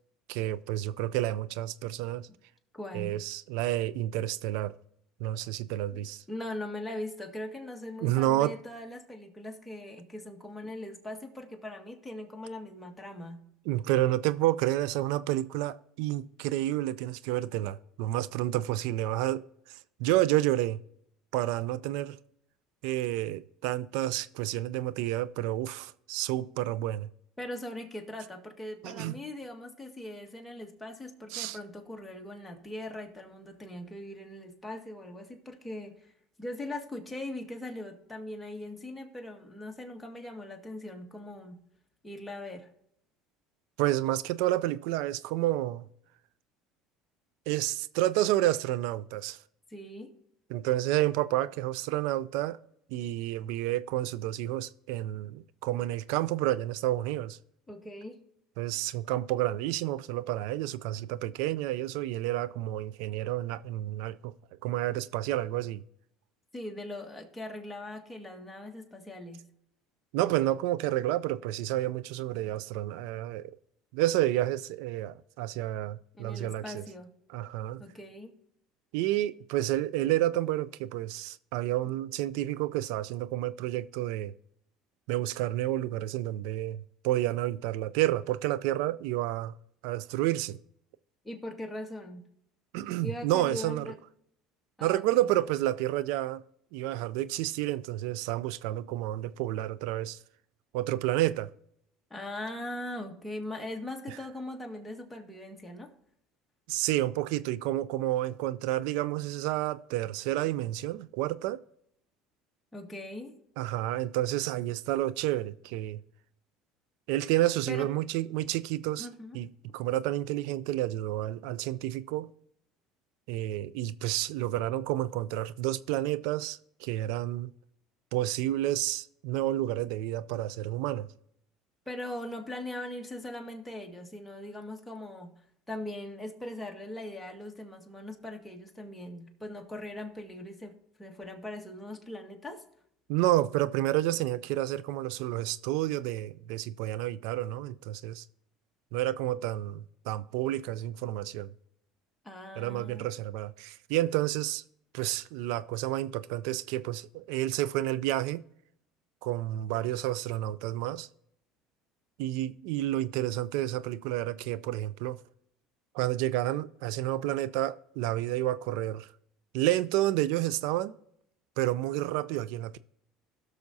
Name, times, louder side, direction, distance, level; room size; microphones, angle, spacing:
voice 1, 0.3-2.3 2.9-4.7 5.2-6.2 8.0-8.5 13.7-19.4 19.7-20.8 21.3-22.2 22.8-27.1 28.8-29.1 31.3-31.6 43.8-45.9 47.5-49.4 50.5-52.6 52.9-57.4 58.6-64.3 64.6-65.8 70.1-73.6 73.9-76.8 77.3-77.8 78.9-84.3 85.1-89.6 89.8-90.6 92.7-93.9 94.8-96.4 96.7-100.2 100.7-101.5 106.7-111.6 113.6-116.0 117.1-119.1 119.3-122.3 123.3-127.5 128.1-131.1 143.1-148.2 148.9-151.5 152.6-154.6 154.9-158.4 159.2-161.1 162.2-165.2 165.9-169.1 169.5-170.9 171.6-172.8, right 15 dB, 80° right, 0.4 m, -30 dB
voice 2, 2.7-3.2 6.3-13.4 27.4-36.1 36.4-41.6 42.0-42.7 49.7-50.2 57.7-58.2 66.5-69.5 76.1-77.1 77.8-78.4 91.2-92.3 93.0-94.0 94.8-95.2 102.1-105.9 112.7-113.4 117.7-117.9 119.0-119.4 131.9-135.3 135.7-142.6 152.2-153.1, left 1 dB, 5° left, 1.8 m, -40 dB
17.0 x 6.4 x 2.8 m
supercardioid pair, 100°, 0 cm